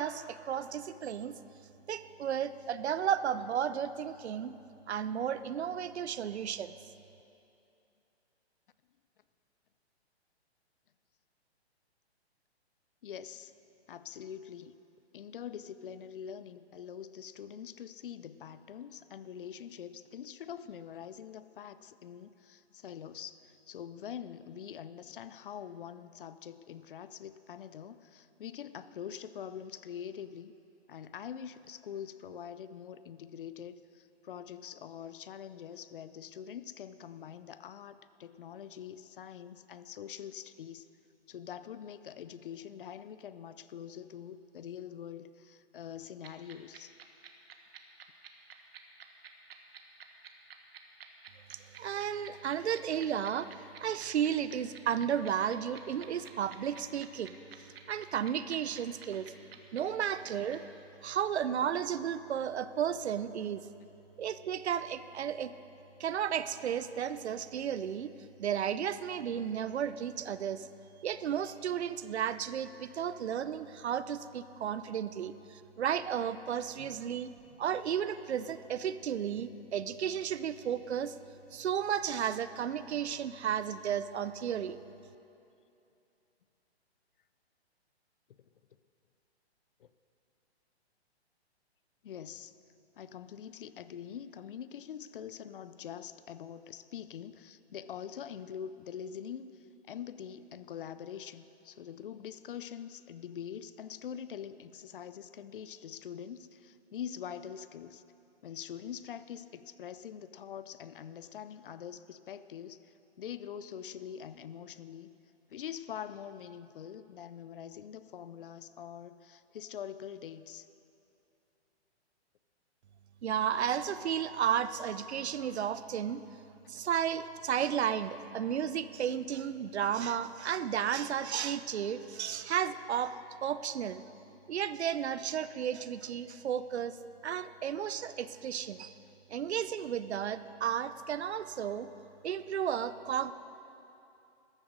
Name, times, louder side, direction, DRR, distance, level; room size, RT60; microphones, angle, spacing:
voice 1, 0.0-1.3 1.9-4.6 4.9-6.7 51.5-53.5 53.8-57.3 57.9-59.3 59.7-60.6 61.0-63.6 64.2-65.5 66.0-68.1 68.4-70.7 71.0-77.3 77.6-81.2 81.5-84.8 123.2-126.2 126.7-133.2 133.4-134.0 134.5-137.0 137.2-139.0 139.3-141.9 142.2-143.3, right 9 dB, 75° right, 14 dB, 0.7 m, -33 dB
voice 2, 13.0-13.5 13.9-14.7 15.1-30.5 30.9-40.9 41.3-47.0 76.8-77.0 89.8-89.9 92.0-92.5 93.0-108.0 108.4-115.1 115.5-120.7, left 9 dB, 55° left, 14 dB, 0.5 m, -44 dB
sound 1, 46.2-60.6, right 8 dB, 60° right, 1.4 m, -49 dB
13.5 x 10.5 x 6.5 m, 2.7 s
hypercardioid pair, 155°, 33 cm